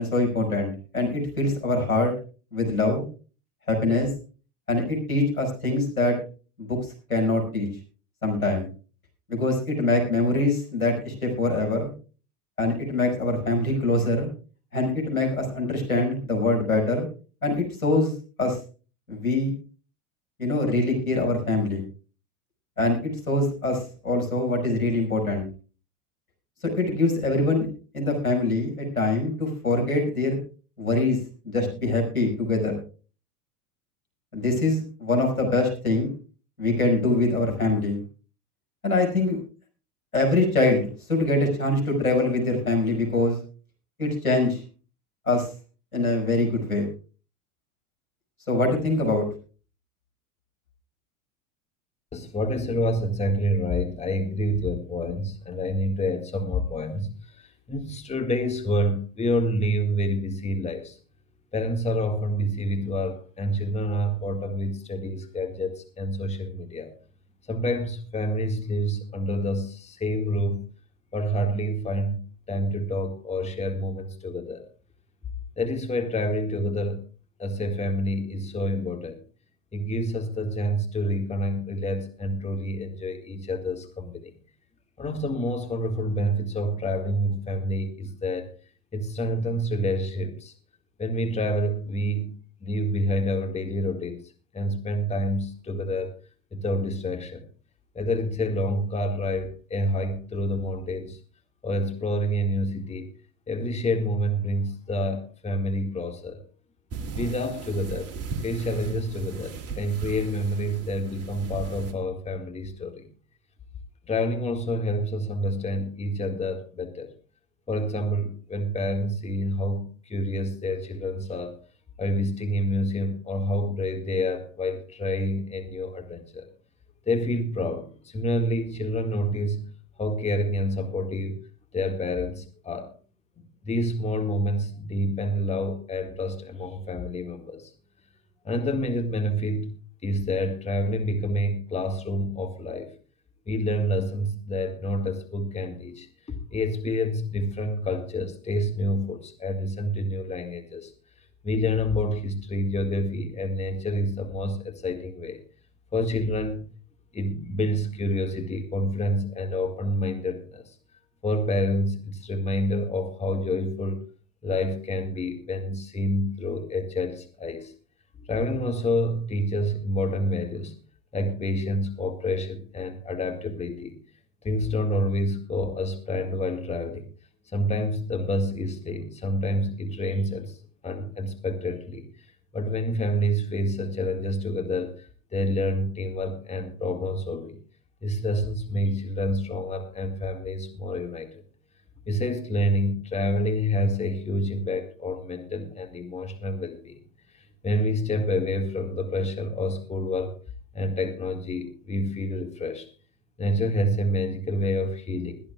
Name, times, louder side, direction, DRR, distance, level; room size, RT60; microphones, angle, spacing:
voice 1, 0.0-2.1 2.5-3.1 3.7-4.1 4.7-6.2 6.6-7.7 8.2-8.7 9.3-11.9 12.6-14.3 14.7-17.1 17.4-18.1 18.4-18.6 19.1-19.5 20.4-21.8 22.8-25.4 26.8-27.7 27.9-30.4 30.8-31.2 31.4-32.8 34.3-36.1 36.6-38.0 38.8-39.4 40.1-43.4 44.0-44.6 45.3-45.5 45.9-46.9 48.5-49.3, left 2 dB, 80° left, 1 dB, 5.8 m, -24 dB
voice 2, 52.1-61.0 61.5-66.9 67.5-70.6 71.1-72.2 72.5-74.6 75.6-77.0 77.4-79.2 79.7-84.3 85.0-88.5 88.9-90.5 91.0-92.3 92.6-94.2 94.5-96.1 96.5-97.4 97.9-101.2 101.6-103.1 103.5-106.4 107.1-108.1 108.4-113.1 114.1-117.1 117.7-121.6 122.0-126.5 127.1-129.6 130.0-131.4 131.7-132.9 133.6-137.7 138.4-139.7 140.0-142.9 143.5-150.9 151.4-155.4 155.9-156.7 157.1-160.7 161.2-164.0 164.4-167.7 168.2-170.8 171.1-174.0 174.4-177.1 177.5-180.6 180.8-182.3 182.5-187.6 188.0-191.4 192.1-197.0 197.3-200.4 200.7-202.9 203.4-205.4, equal, 15° left, 5 dB, 2.0 m, -28 dB
sound 1, 106.9-111.9, right 4 dB, 35° right, 2.7 m, -37 dB
21.5 x 14.0 x 2.4 m, 0.35 s
figure-of-eight pair, 80°, 42 cm